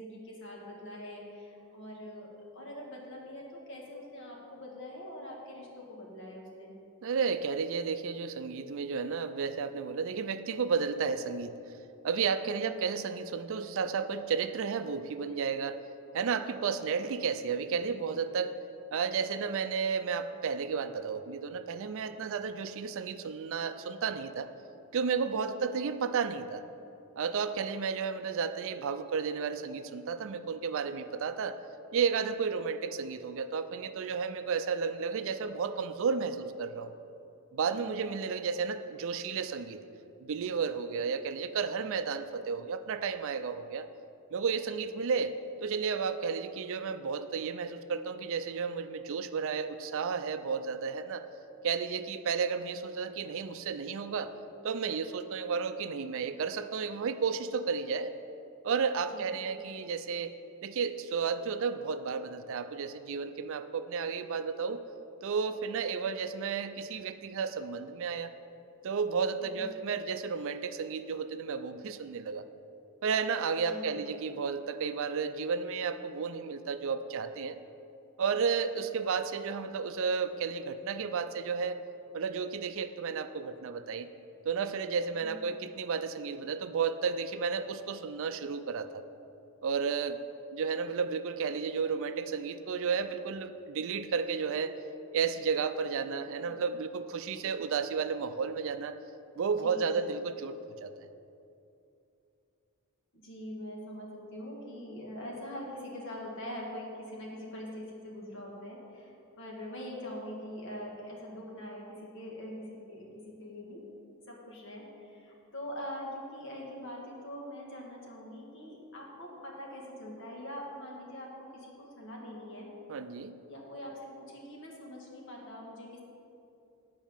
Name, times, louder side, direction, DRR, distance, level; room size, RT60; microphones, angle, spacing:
voice 1, 0.0-6.7 12.4-12.7 25.4-25.6 37.6-38.0 59.0-59.3 69.4-69.7 73.6-74.0 85.2-85.4 99.5-99.9 103.1-113.8 114.3-122.7 123.5-126.0, left 1 dB, 60° left, -2 dB, 1.8 m, -43 dB
voice 2, 7.0-11.6 12.0-15.8 16.1-18.5 18.9-24.5 24.9-26.6 27.2-31.6 31.9-36.9 37.5-39.8 40.2-43.9 44.3-45.3 45.6-51.2 51.6-54.3 54.6-58.1 58.6-60.3 60.6-64.8 65.2-68.3 68.8-72.5 73.0-77.6 78.2-81.8 82.1-84.1 84.4-89.0 89.6-90.2 90.5-94.7 95.1-99.0 99.4-100.9 122.9-123.4, right 5 dB, 60° right, 11 dB, 0.4 m, -32 dB
9.1 x 4.9 x 7.2 m, 2.7 s
head